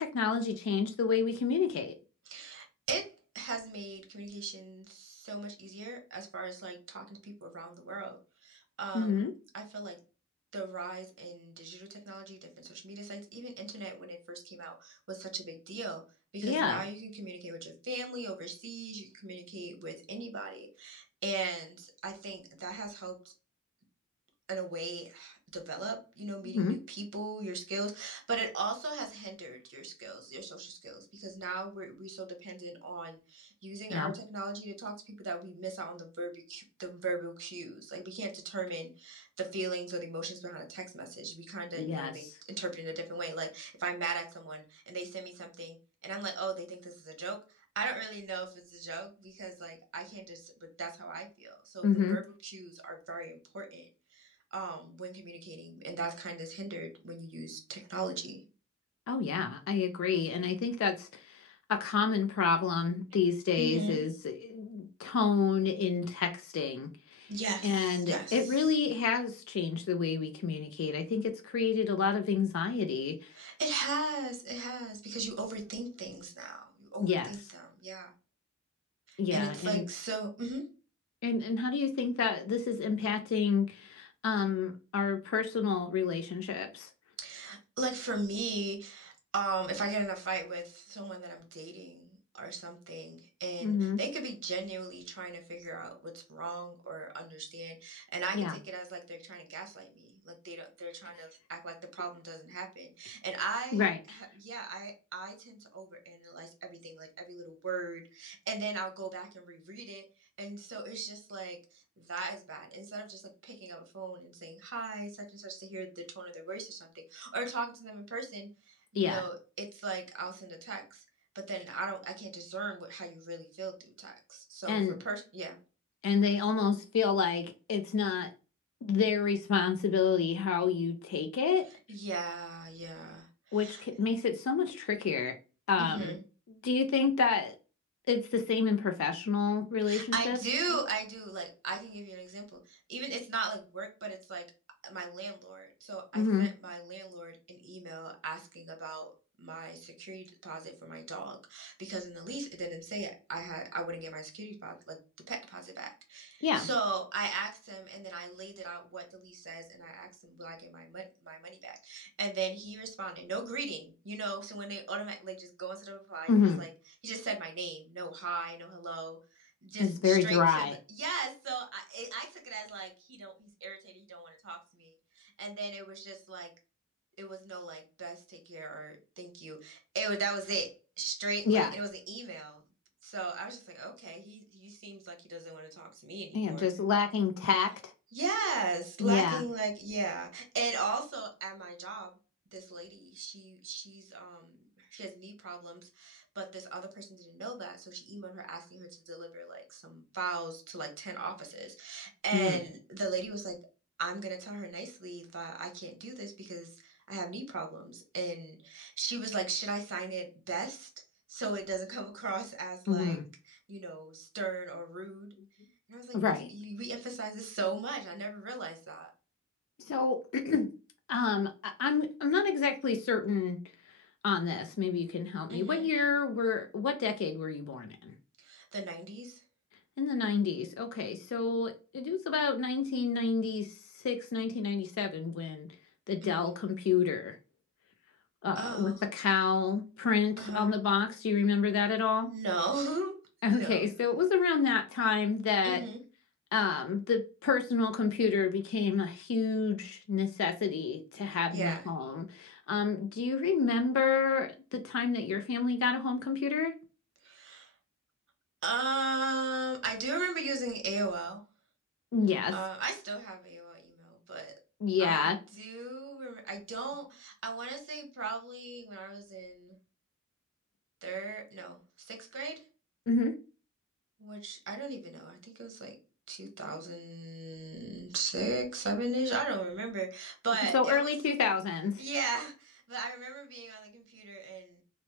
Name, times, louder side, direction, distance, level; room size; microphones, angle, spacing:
voice 1, 0.0-1.9 8.9-9.3 16.4-16.8 26.4-26.8 33.9-34.1 41.7-42.3 51.8-52.2 59.1-67.3 67.6-73.3 77.0-77.3 79.2-79.8 81.2-86.9 93.6-94.0 98.3-98.6 103.7-104.0 119.0-119.2 124.7-125.0 126.0-128.3 128.8-131.7 133.5-135.4 135.7-136.2 136.6-137.5 138.1-140.4 146.1-146.5 156.4-156.7 166.3-166.6 169.8-170.7 181.5-181.7 186.3-187.7 189.0-189.4 202.3-202.6 212.9-213.2 216.1-216.5 219.8-220.7 221.1-223.6 224.2-228.1 230.0-233.8 234.0-235.7 236.1-237.4 238.4-242.3 243.4-245.8 246.5-256.7 262.1-262.6 264.8-265.4 273.1-273.3 280.7-282.0, left 6 dB, 85° left, 0.4 m, -29 dB
voice 2, 2.3-8.2 8.4-9.3 9.5-10.0 10.5-16.0 16.3-23.3 24.5-45.8 46.0-47.4 47.8-50.5 50.8-53.9 54.1-58.4 63.6-64.0 67.3-68.7 73.3-78.1 79.1-80.7 87.2-110.0 110.4-111.6 112.0-118.5 118.9-121.0 121.3-124.8 125.0-125.6 131.9-133.8 135.8-136.2 139.8-144.5 144.8-149.1 149.4-155.0 155.3-166.7 167.0-176.5 177.2-182.6 183.0-186.7 188.1-192.1 192.5-203.6 204.0-210.9 211.3-213.2 213.5-215.3 215.9-219.1 225.5-225.9 228.4-229.4 236.2-236.5 238.6-239.0 240.4-240.7 242.2-243.2 243.5-243.8 245.6-246.0 251.5-251.9 257.2-257.7 258.6-261.4 262.5-264.5 265.0-265.3 265.6-269.8 271.0-272.6 274.2-276.0 276.3-281.2 282.0-284.8, right 3 dB, 65° right, 0.8 m, -38 dB
3.1 x 2.0 x 2.7 m
head